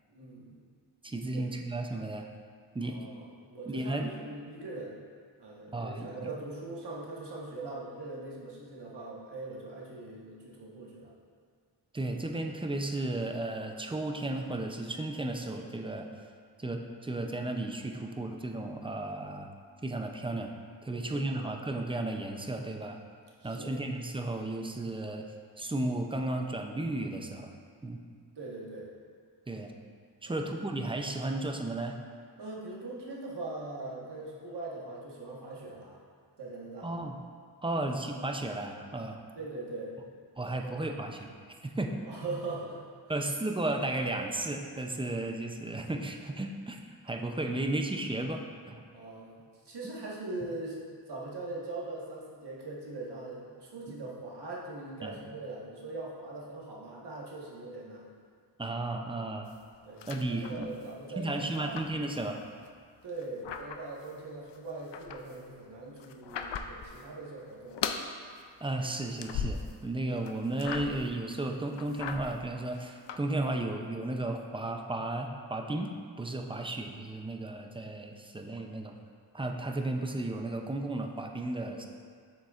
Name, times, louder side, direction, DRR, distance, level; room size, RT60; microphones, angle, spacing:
voice 1, 0.1-0.6 1.3-1.4 2.8-4.9 5.4-11.1 20.9-21.4 23.4-23.8 28.4-28.9 30.2-30.4 32.4-36.0 36.4-36.9 37.7-37.8 39.3-39.9 40.6-40.9 42.0-42.9 48.9-50.8 51.1-58.1 59.8-61.7 63.0-67.9 76.5-76.7 81.6-81.9, right 2 dB, 65° right, -4 dB, 1.4 m, -41 dB
voice 2, 1.0-2.2 2.7-3.0 3.7-4.1 5.7-6.2 11.9-16.1 16.6-19.5 19.8-20.5 20.8-23.0 23.4-25.3 25.6-27.5 27.8-28.0 29.5-29.8 30.2-32.0 36.8-37.2 37.6-39.2 40.4-41.3 41.6-42.0 43.1-48.8 55.0-55.2 58.6-59.5 60.1-60.7 61.2-62.4 68.6-79.0 79.3-81.9, right 2 dB, 10° right, 3 dB, 0.5 m, -34 dB
sound 1, 59.5-61.0 61.3-62.7 63.1-64.1 64.5-67.0 67.3-68.1 68.4-69.9 70.1-71.2 71.5-73.2, left 6 dB, 75° left, 0.5 m, -39 dB
7.5 x 6.5 x 2.4 m, 2.1 s
wide cardioid pair, 95°, 43 cm